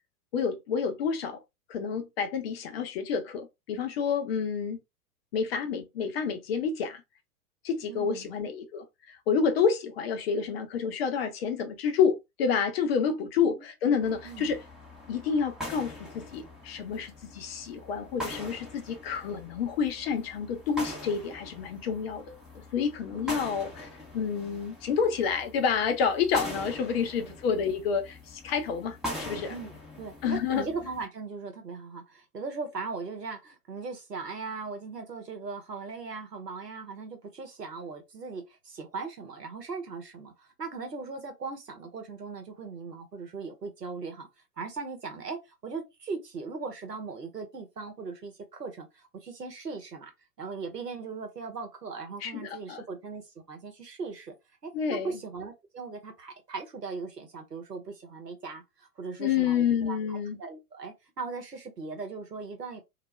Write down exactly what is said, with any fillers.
我有我有多少可能百分比想要学这个课。比方说，嗯，美发、美美发、美睫、美甲这几个我喜欢哪一个？我如果都喜欢，要学一个什么样的课程，需要多少钱，怎么资助，对吧？政府有没有补助，等等等等，就是一定要告诉自己什么是自己喜欢，或者什么是自己可能会擅长的东西，这一点还是蛮重要的。所以可能要，嗯，行动起来，对吧？找一找呢，说不定是不错的一个开头嘛，是不是？嗯，对，哎，你这个方法真的就是说特别好哈。有的时候反正我就这样，可能就想，哎呀，我今天做这个好累呀，好忙呀，好像就不去想我自己喜欢什么，然后擅长什么。那可能就是说在光想的过程中呢，就会迷茫，或者说也会焦虑哈。反而像你讲的，哎，我就具体落实到某一个地方，或者是一些课程，我去先试一试嘛。然后也不一定就是说非要报课，然后看是看自己是的，否真的喜欢，先去试一试。哎，那不对，喜欢的，首先我给它排排除掉一个选项，比如说我不喜欢美甲，或者是什么，我就给它排除嗯，掉一个。哎，那我再试试别的，就是说一段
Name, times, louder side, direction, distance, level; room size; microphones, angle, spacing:
voice 1, 0.3-1.4 1.7-4.8 5.3-7.0 7.6-14.6 15.1-22.4 22.7-29.5 30.2-30.7 52.2-52.8 54.7-55.1 59.2-60.4, left 6 dB, 40° left, 0.6 m, -29 dB
voice 2, 7.9-8.3 13.5-13.9 14.2-14.5 23.1-23.3 26.7-27.0 29.5-44.3 44.6-50.1 50.4-54.3 54.6-62.8, right 4 dB, 85° right, 0.9 m, -39 dB
sound 1, 14.0-31.0, left 1 dB, ahead, 0.6 m, -42 dB
2.3 x 2.1 x 3.2 m
figure-of-eight pair, 100°, 47 cm